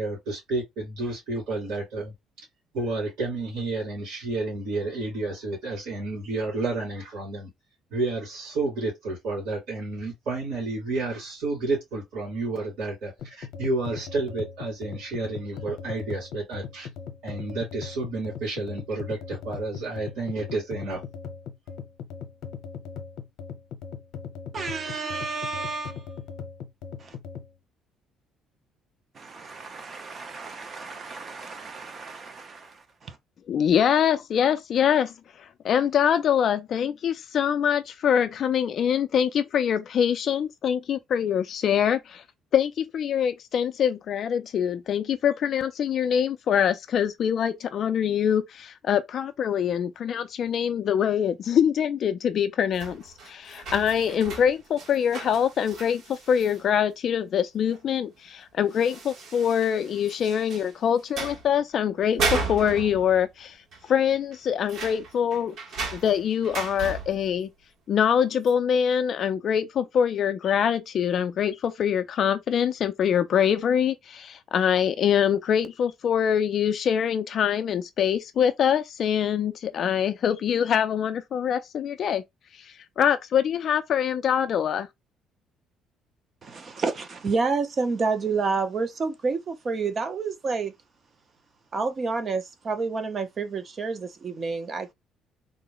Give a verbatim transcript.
here to speak with those people that uh, who are coming here and sharing their ideas with us, and we are learning from them. We are so grateful for that, and finally, we are so grateful from you are that uh, you are still with us and sharing your ideas with us, and that is so beneficial and productive for us. I think it is enough. Yes, yes, yes. Amdadullah, thank you so much for coming in. Thank you for your patience. Thank you for your share. Thank you for your extensive gratitude. Thank you for pronouncing your name for us, because we like to honor you uh, properly and pronounce your name the way it's intended to be pronounced. I am grateful for your health. I'm grateful for your gratitude of this movement. I'm grateful for you sharing your culture with us. I'm grateful for your friends. I'm grateful that you are a knowledgeable man. I'm grateful for your gratitude. I'm grateful for your confidence and for your bravery. I am grateful for you sharing time and space with us, and I hope you have a wonderful rest of your day. Rox, what do you have for Amdadullah? Yes, Amdadullah, we're so grateful for you. That was like, I'll be honest, probably one of my favorite shares this evening. I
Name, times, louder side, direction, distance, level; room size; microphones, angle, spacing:
voice 1, 0.0-2.1 2.7-7.5 7.9-16.9 17.2-21.0, right 2 dB, 80° right, 2.5 m, -30 dB
sound 1, 13.2-27.5, left 6 dB, 65° left, 0.7 m, -39 dB
voice 2, 24.5-26.0 27.0-27.2 29.2-33.2 86.4-90.7 91.7-94.9, right 4 dB, 25° right, 0.5 m, -30 dB
voice 3, 33.5-35.1 35.4-42.2 42.5-63.6 63.9-65.5 65.9-67.5 67.9-82.2 82.6-84.9, left 8 dB, 40° left, 0.3 m, -24 dB
sound 2, 52.7-56.6 57.7-57.8 58.1-58.2 58.7-60.8 61.1-61.6 62.0-63.4 63.7-63.8 64.1-67.3 68.5-68.6, right 3 dB, 45° right, 1.0 m, -35 dB
3.7 x 2.0 x 3.8 m
cardioid pair, 180°, 0 cm